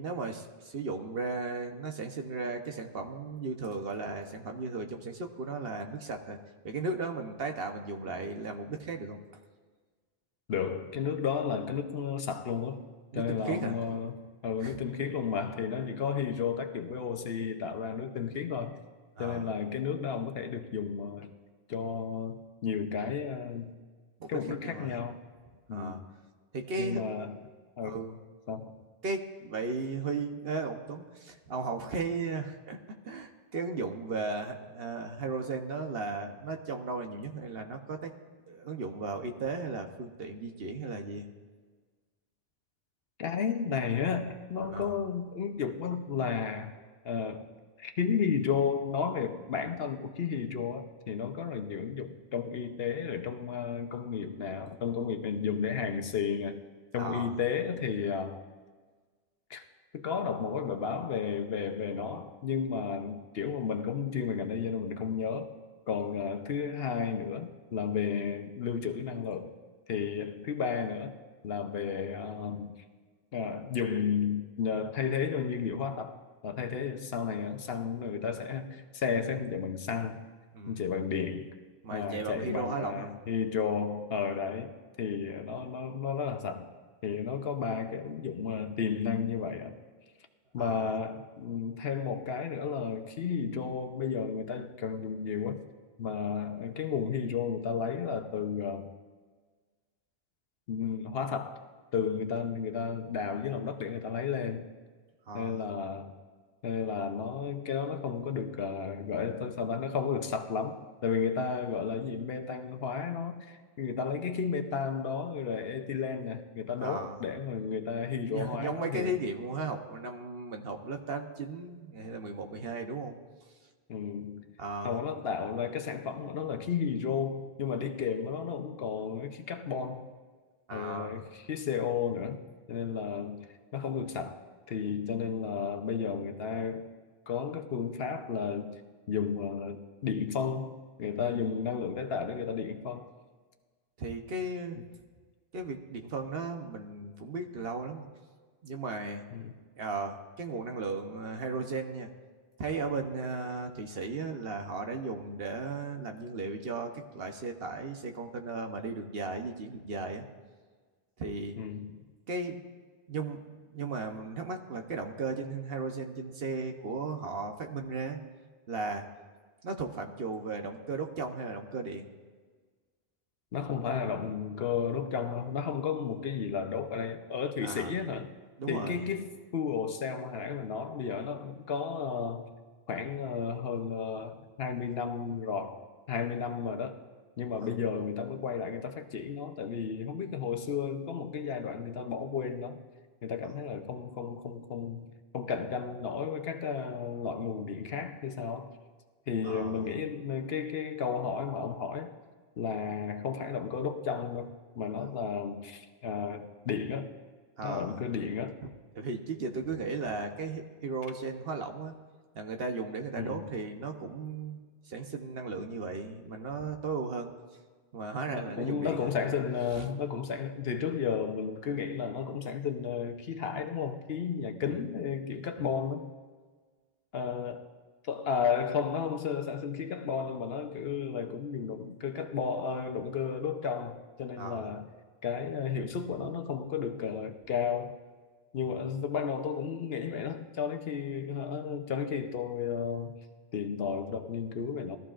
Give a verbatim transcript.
Nếu mà sử dụng ra nó sản sinh ra cái sản phẩm dư thừa, gọi là sản phẩm dư thừa trong sản xuất của nó là nước sạch thôi, vậy cái nước đó mình tái tạo mình dùng lại làm mục đích khác được không? Được, cái nước đó là cái nước sạch luôn á, cho Nước nên tinh là khiết hả? ông ờ, ừ, nước tinh khiết luôn mà, thì nó chỉ có hydro tác dụng với oxy tạo ra nước tinh khiết thôi, cho nên À, là cái nước đó ông có thể được dùng ờ, cho nhiều cái ờ, mục cái đích mục khác đích khác nhau hả? nhau. Ừ. À, thì Nhưng cái mà ừ, ờ, sao? cái vậy Huy ê, ông Tuấn, ông học cái cái ứng dụng về uh, hydrogen đó là nó trong đâu là nhiều nhất, hay là nó có tác ứng dụng vào y tế hay là phương tiện di chuyển hay là gì? Cái này á nó có À, ứng dụng á là ờ, khí hydro. Nói về bản thân của khí hydro á, thì nó có rất là nhiều ứng dụng trong y tế, rồi trong ờ, công nghiệp nào, trong công nghiệp mình dùng để hàn xì nè, trong y à, tế thì ờ, tôi có đọc một cái bài báo về về về nó, nhưng mà kiểu mà mình cũng chuyên về ngành đây cho nên mình không nhớ. Còn ờ, thứ hai nữa là về lưu trữ năng lượng, thì thứ ba nữa là về ờ, À, dùng à, thay thế cho nhiên liệu hóa tập, và thay thế sau này á, xăng người ta sẽ xe sẽ không chạy bằng xăng, ừ. chạy bằng điện, Mà mà chạy bằng chạy hydro hóa bằng lỏng à, hả? hydro ở đấy, thì nó nó nó rất là sạch. Thì nó có ba cái ứng dụng à, tiềm năng như vậy ạ. Mà À, ừm, thêm một cái nữa là khí hydro bây giờ người ta cần dùng nhiều á, mà cái nguồn hydro người ta lấy là từ à, ừm, hóa thạch, từ người ta người ta đào dưới lòng đất để người ta lấy lên, nên à, là nên là nó cái đó nó không có được uh, gọi là sao ta, nó không có được sạch lắm. Tại vì người ta gọi là gì, metan hóa nó, người ta lấy cái khí metan đó rồi ethylene nè, người ta đốt à. để mà người ta hydro Giống, hóa giống mấy cái thí thì nghiệm hóa học năm mình học lớp tám chín hay là mười một mười hai đúng không? ừ, À, sau nó tạo ra cái sản phẩm của nó là khí hydro, nhưng mà đi kèm với nó nó cũng còn cái khí carbon, rồi à, uh, khí xê o nữa, cho nên là nó không được sạch. Thì cho nên là bây giờ người ta có cái phương pháp là dùng uh, điện phân, người ta dùng năng lượng tái tạo để người ta điện phân. thì cái cái việc điện phân đó mình cũng biết từ lâu lắm, nhưng mà Ừ. ờ, cái nguồn năng lượng ờ, hydrogen nha, thấy ở bên ờ, Thụy Sĩ á, là họ đã dùng để làm nhiên liệu cho các loại xe tải, xe container mà đi đường dài, di chuyển đường dài á, thì Ừ. cái nhưng nhưng mà mình thắc mắc là cái động cơ trên hydrogen trên xe của họ phát minh ra là nó thuộc phạm trù về động cơ đốt trong hay là động cơ điện? Nó không phải là động cơ đốt trong đâu, nó không có một cái gì là đốt ở đây. Ở Thụy Sĩ á À, hả, đúng thì rồi. cái cái fuel cell mà hồi nãy mình nói bây giờ nó có ờ, khoảng ờ, hơn uh, hai mươi năm rồi, hai mươi năm rồi đó. Nhưng mà bây giờ Ừ. người ta mới quay lại người ta phát triển nó, tại vì không biết cái hồi xưa có một cái giai đoạn người ta bỏ quên đó, người ta cảm thấy là không không không không không cạnh tranh nổi với các ờ, loại nguồn điện khác hay sao á. Thì mình Ờ. nghĩ cái cái câu hỏi mà ông hỏi là không phải động cơ đốt trong đâu, mà nó là à, điện á, nó là động Ờ. cơ điện á. Tại vì trước giờ tôi cứ nghĩ là cái hydrogen hóa lỏng á là người ta dùng để người ta đốt Ừ. thì nó cũng sản sinh năng lượng như vậy mà nó tối ưu hơn, mà hóa ra nó là nó dùng cũng nó điện cũng hả? sản sinh ờ, nó cũng sản thì trước giờ mình cứ nghĩ là nó cũng sản sinh ờ, khí thải đúng không, khí nhà Ừ. kính ờ, kiểu carbon đó. Ờ, th- à, không, nó không sản sản sinh khí carbon, nhưng mà nó kiểu là cũng dùng động cơ carbon, ờ, động cơ đốt trong, cho nên Ờ. là cái ờ, hiệu suất của nó nó không có được ờ, cao. Nhưng mà từ ban đầu tôi cũng nghĩ vậy đó, cho đến khi hả, cho đến khi tôi ờ, tìm tòi đọc nghiên cứu về nó.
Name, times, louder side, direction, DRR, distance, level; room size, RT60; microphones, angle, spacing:
voice 1, 0.0-6.4 6.6-9.2 13.1-13.8 14.6-14.8 19.2-19.5 24.2-25.0 25.7-26.0 26.5-27.0 27.8-28.2 29.0-38.1 38.5-41.3 44.7-44.9 57.0-57.3 80.5-80.9 81.8-83.1 90.6-90.9 105.3-105.7 116.8-117.2 118.3-123.2 124.6-125.0 130.7-131.2 135.0-135.1 141.2-141.5 144.0-144.8 145.5-148.1 148.6-149.2 149.8-152.1 152.6-160.2 161.2-161.6 162.3-162.6 163.1-168.2 168.7-169.1 169.6-172.1 177.6-177.9 178.6-179.0 187.6-187.7 199.4-199.9 207.6-208.0 208.9-212.0 212.3-214.6 214.9-217.3 217.9-219.1 219.7-219.8 224.7-224.8 234.4-234.6 238.7-238.9, right 3 dB, 65° right, 5 dB, 1.1 m, -36 dB
voice 2, 10.5-12.9 13.1-18.8 19.2-21.3 21.7-23.8 24.3-25.2 25.7-26.1 26.8-27.4 27.8-28.0 28.5-28.7 43.2-46.7 47.0-47.4 47.8-56.6 56.9-58.4 59.5-59.6 59.9-65.5 65.9-69.5 69.9-71.1 71.4-72.8 73.3-80.2 80.7-81.6 81.9-84.7 85.0-86.7 87.0-89.8 90.5-95.6 96.0-98.9 100.7-101.6 101.9-104.7 105.3-106.1 106.6-119.2 123.9-124.5 124.8-130.1 130.7-132.4 132.7-134.4 134.7-136.9 137.3-138.7 139.1-143.1 149.3-149.5 161.6-162.0 173.5-178.3 178.7-182.5 182.9-187.0 187.4-192.8 193.2-198.7 199.3-202.2 202.6-207.1 207.6-208.6 213.2-213.4 218.3-226.1 227.1-227.7 228.1-234.9 235.2-238.0 238.5-243.2 243.5-245.0, left 7 dB, 70° left, 7 dB, 1.0 m, -33 dB
20.0 x 13.5 x 2.5 m, 1.5 s
omnidirectional pair, 1.1 m